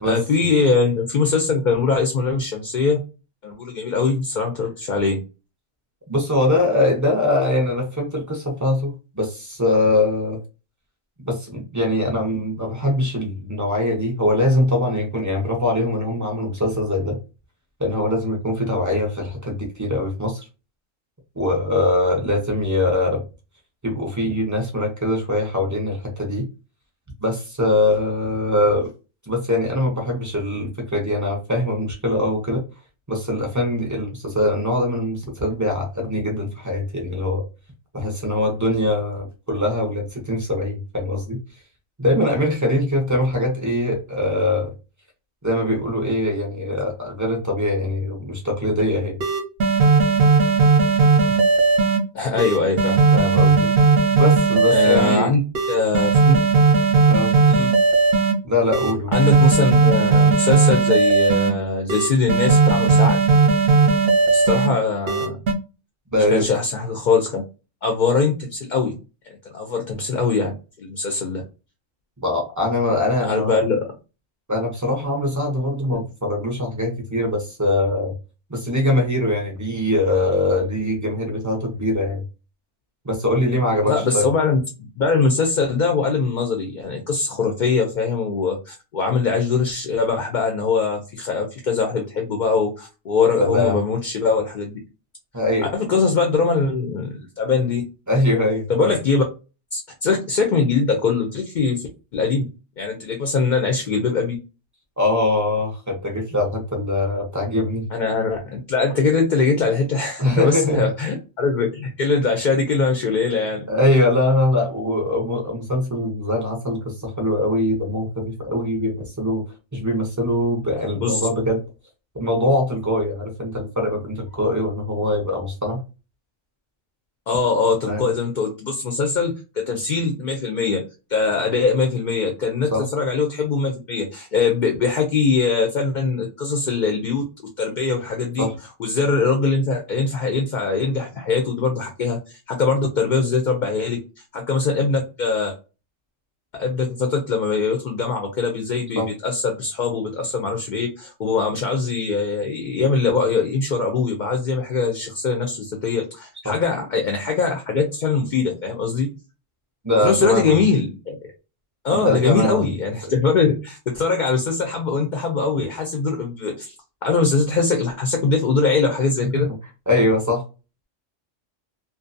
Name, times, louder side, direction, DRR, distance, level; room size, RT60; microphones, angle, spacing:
voice 1, 0.0-3.0 3.4-5.2 52.1-53.0 54.7-55.4 55.7-56.4 57.5-57.7 59.1-63.2 64.3-65.4 66.3-67.4 67.8-69.0 69.3-71.4 73.2-73.8 83.8-94.8 95.7-97.8 98.7-99.2 99.7-102.5 102.8-104.4 107.9-113.7 121.0-121.2 127.3-130.8 131.1-137.2 137.6-138.5 138.8-142.2 142.5-144.0 144.3-145.5 146.5-159.1 160.0-161.2 161.8-166.7 167.0-169.4, left 4 dB, 60° left, 3 dB, 0.5 m, -22 dB
voice 2, 6.1-10.4 11.2-17.2 17.8-20.4 21.4-23.2 23.8-26.5 27.2-28.9 29.3-32.6 33.1-37.4 37.9-41.4 42.0-44.7 45.4-49.2 53.1-53.7 54.1-55.3 57.1-57.3 58.4-59.1 66.1-66.5 72.2-73.6 74.5-78.1 78.5-82.2 83.0-84.3 93.4-93.8 95.3-95.7 98.1-98.9 105.0-107.8 110.2-110.9 113.7-119.4 119.7-121.6 122.1-125.8 127.8-128.1 132.7-132.8 138.4-138.5 149.0-149.1 156.4-156.5 159.8-160.5 161.9-162.6 169.3-169.5 169.9-170.4, left 1 dB, 25° right, 1 dB, 0.4 m, -22 dB
sound 1, 48.8-48.9 49.2-52.0 52.4-55.2 55.5-58.3 58.7-61.5 61.9-64.7 65.1-65.5, right 4 dB, 60° right, 0.7 m, -16 dB
2.6 x 2.1 x 2.5 m, 0.30 s
omnidirectional pair, 1.3 m